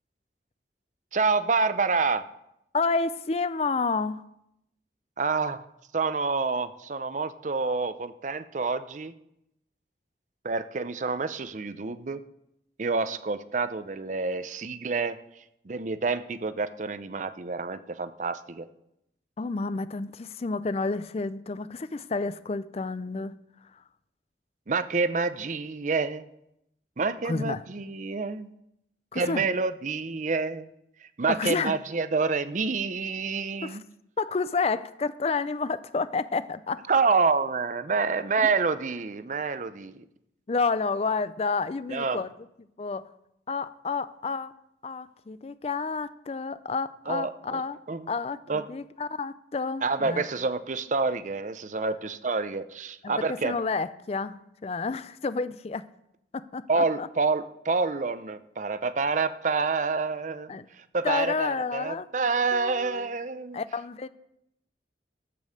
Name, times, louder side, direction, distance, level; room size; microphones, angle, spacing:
voice 1, 1.1-2.3 5.2-5.6 5.9-9.1 10.4-12.2 12.8-15.2 15.7-18.7 24.7-26.3 27.0-28.5 29.1-30.7 31.2-33.8 36.9-40.0 41.9-42.2 47.1-47.6 47.9-48.1 48.5-48.6 49.8-53.5 56.7-63.6, right 4 dB, 45° right, 0.6 m, -28 dB
voice 2, 2.7-4.3 19.4-23.3 27.2-27.6 29.1-29.5 31.3-31.8 33.6-33.8 34.2-36.8 38.4-38.5 40.5-42.3 42.8-43.1 43.5-44.5 44.8-47.8 48.1-50.2 53.0-55.9 56.3-57.1 60.5-60.7 61.0-62.1 62.5-63.1 63.5-64.1, left 4 dB, 35° left, 0.4 m, -30 dB
13.5 x 5.3 x 6.4 m
head